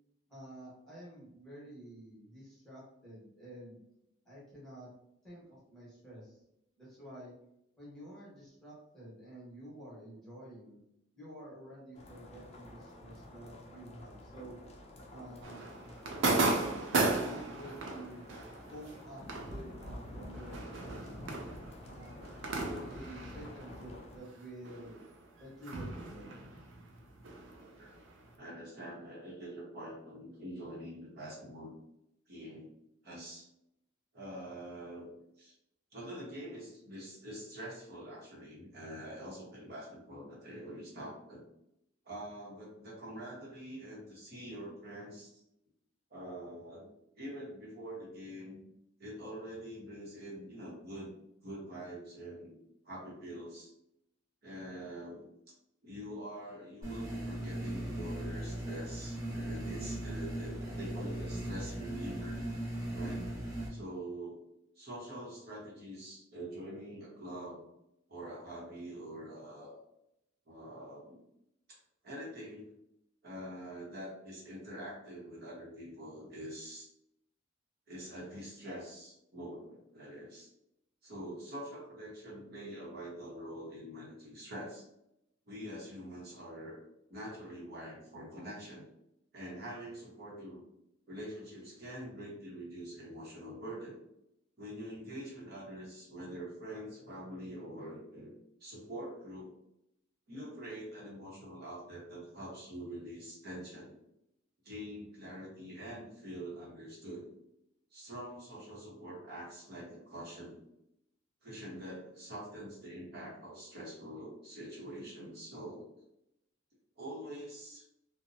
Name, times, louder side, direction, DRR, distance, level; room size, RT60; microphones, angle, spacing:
voice 1, 0.3-3.8 4.2-4.9 5.2-6.4 6.8-7.3 7.8-10.8 11.1-14.6 15.1-15.7 16.1-18.2 18.7-19.2 19.5-21.1 21.7-22.2 22.6-25.0 25.4-26.4, right 1 dB, 5° left, -7 dB, 1.0 m, -50 dB
sound 1, 11.9-24.2, left 1 dB, 35° left, 0.4 m, -49 dB
sound 2, 15.4-24.4 24.6-28.2, right 2 dB, 70° right, 0.4 m, -36 dB
voice 2, 28.4-31.7 32.3-32.7 33.0-33.5 34.1-35.1 35.4-35.5 35.9-41.4 42.0-45.4 46.1-46.9 47.2-48.6 49.0-51.1 51.4-53.7 54.4-55.3 55.8-62.4 62.9-63.2 63.7-64.4 64.8-67.7 68.1-69.8 70.5-71.2 71.7-71.8 72.0-72.7 73.2-76.9 77.9-80.5 81.0-84.9 85.5-86.8 87.1-88.9 89.3-90.6 91.1-94.0 94.6-98.3 98.6-99.5 100.3-104.0 104.6-107.3 107.9-110.7 111.4-115.9 117.0-117.9, equal, 55° right, -4 dB, 0.9 m, -45 dB
sound 3, 56.8-63.7, right 1 dB, 15° right, 0.8 m, -38 dB
2.8 x 2.1 x 2.6 m, 0.81 s
head